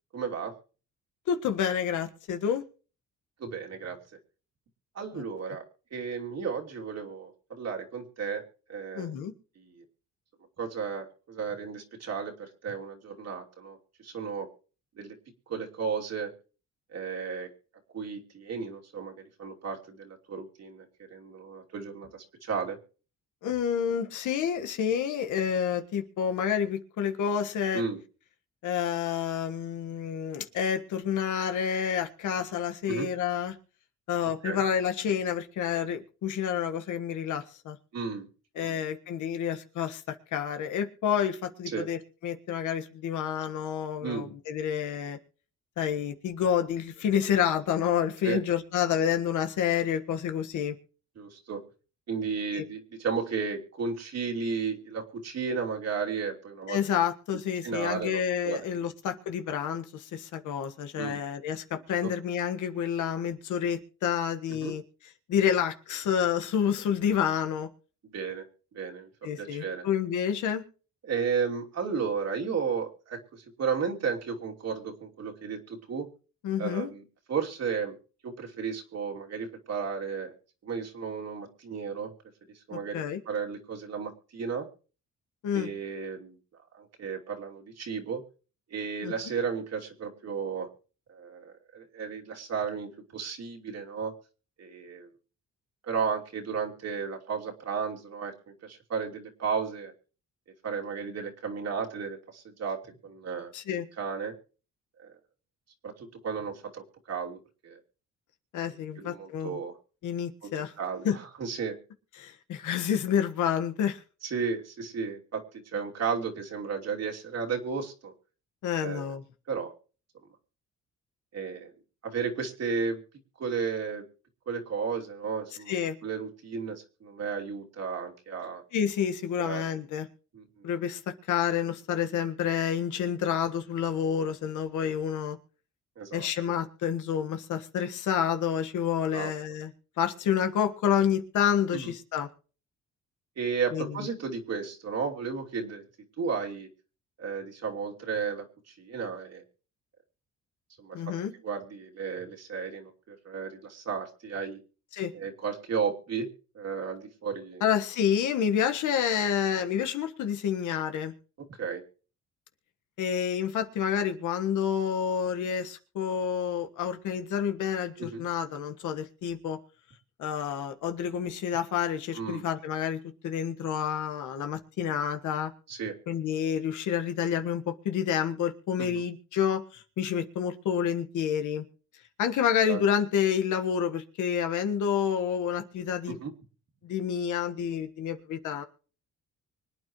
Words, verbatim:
Come va? Tutto bene, grazie. Tu? Tutto bene, grazie. Allora, ehm, io oggi volevo parlare con te, ehm, Mh-mh. di insomma cosa cosa rende speciale per te una giornata, no, ci sono delle piccole cose, ehm, a cui tieni, non so, magari fanno parte della tua routine che rendono la tua giornata speciale? Mhmm, sì, sì, ehm, tipo magari piccole cose, Mh. ehm, è tornare a casa la Mh-mh. sera, uhm, Okay. preparare la cena perché la re cucinare è una cosa che mi rilassa, Mh. Mh. ehm, quindi riesco a staccare. E poi il fatto di Sì. poterti mettere magari sul Mh. divano, vedere sai, ti godi il fine serata, no, il Sì. fine giornata vedendo una serie, cose così. Giusto. Quindi Sì. di diciamo che concili la cucina magari e poi una volta che Esatto, finisci di sì, sì, cucinare, no, anche, ehm, lo magari stacco di pranzo stessa cosa, mh, cioè riesco a giusto. prendermi anche quella mezz'oretta Mh-mh. di di relax su sul divano. Bene, bene, mi fa Sì, sì. Tu piacere. invece? Ehm, allora io ecco, sicuramente anch'io concordo con quello che hai detto tu. Mh-mh. Uhm, forse io preferisco magari preparare siccome io sono uno mattiniero, preferisco magari Okay. preparare le cose la mattina. Mh. Ehm, anche parlando di cibo, e la Mh-mh. sera mi piace proprio, ehm, e rilassarmi il più possibile, no, ehm, però anche durante la pausa pranzo, no, ecco, mi piace fare delle pause e fare magari delle camminate, delle passeggiate con con il Sì. cane, ehm, soprattutto quando non fa troppo caldo, perché Eh è sì, un periodo infatti mo molto molto inizia. caldo. Sì. È quasi snervante. Sì, sì, sì, infatti c'è un caldo che sembra già di essere ad agosto, Eh ehm, no. però insomma, ehm, avere queste piccole piccole cose, no, insomma Sì. piccole routine secondo me aiuta anche a Sì, sì, a sicuramente. mh-mh, Pure per staccare, non stare sempre incentrato sul lavoro, sennò poi uno esce esatto, matto, insomma, sta stressato, ci esatto. vuole farsi una coccola ogni tanto ci Mh. sta. E a Quindi proposito di questo, no, volevo chiederti, tu hai, ehm, diciamo oltre la cucina e insomma, il fatto mh-mh, che guardi le le serie, no, per rilassarti, hai, sì. ehm, qualche hobby, ehm, al di fuori Allora sì, mi piace mi piace molto disegnare. okay. E infatti magari quando riesco a organizzarmi bene la Mh-mh. giornata, non so, del tipo, uhm, ho delle commissioni da fare, cerco di Mh. farle magari tutte dentro a la mattinata, Sì. quindi riuscire a ritagliarmi un po' più di tempo, il Mh-mh. pomeriggio mi ci metto molto volentieri. Anche magari Okay. durante il lavoro, perché avendo un'attività di Mh-mh. di mia, di di mia proprietà,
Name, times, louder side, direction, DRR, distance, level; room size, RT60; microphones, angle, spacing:
voice 1, 0.1-0.5 3.4-4.0 4.9-5.6 5.9-8.4 8.7-9.1 9.6-9.8 10.6-13.8 14.0-14.5 15.0-15.2 15.5-16.3 16.9-17.5 17.9-22.8 27.7-28.0 32.9-33.1 34.4-34.6 37.9-38.3 38.6-38.8 41.7-41.9 44.0-44.3 48.2-48.4 51.2-51.6 52.1-56.8 57.6-58.9 61.0-61.2 62.0-62.1 64.6-64.7 68.1-68.4 68.7-69.8 71.0-76.1 76.6-77.0 77.3-77.9 78.2-80.3 80.6-82.1 82.7-84.7 85.5-86.4 86.8-88.2 88.7-90.7 91.1-94.1 94.6-95.1 95.8-98.3 98.6-99.9 100.6-104.3 105.0-105.1 105.8-107.8 108.6-109.8 110.4-111.8 114.2-115.4 115.7-118.1 118.8-119.1 119.5-119.7 121.3-121.7 122.0-123.0 123.4-124.0 124.5-125.7 126.0-128.6 129.4-129.6 130.3-130.7 136.0-136.3 139.1-139.3 141.7-141.9 143.4-145.8 146.2-146.7 147.2-149.4 150.8-151.1 151.4-154.6 155.1-156.3 156.5-157.6 161.6-161.8 168.0-168.2 172.1-172.4 175.7-175.9 178.8-179.0 182.7-182.8 186.1-186.3, right 6 dB, 60° right, 2 dB, 3.0 m, -34 dB
voice 2, 1.3-2.6 5.1-5.2 8.9-9.3 23.4-27.8 28.6-33.5 34.1-37.8 38.5-45.2 45.8-50.7 52.5-52.6 56.7-64.8 65.3-67.7 69.2-70.6 76.4-76.9 82.9-83.2 85.4-85.7 89.0-89.1 103.5-103.8 108.5-109.6 110.0-110.7 111.0-111.1 112.2-114.0 118.6-119.2 125.7-125.9 128.7-130.1 130.6-131.0 131.3-135.4 136.1-139.7 140.0-142.3 143.7-144.0 150.9-151.3 154.9-155.1 157.6-161.1 163.0-169.6 170.2-175.5 176.1-181.6 182.2-186.2 186.8-188.6, left 8 dB, 80° left, 8 dB, 1.6 m, -29 dB
25.0 x 9.3 x 3.1 m, 0.38 s
cardioid pair, 90°, 30 cm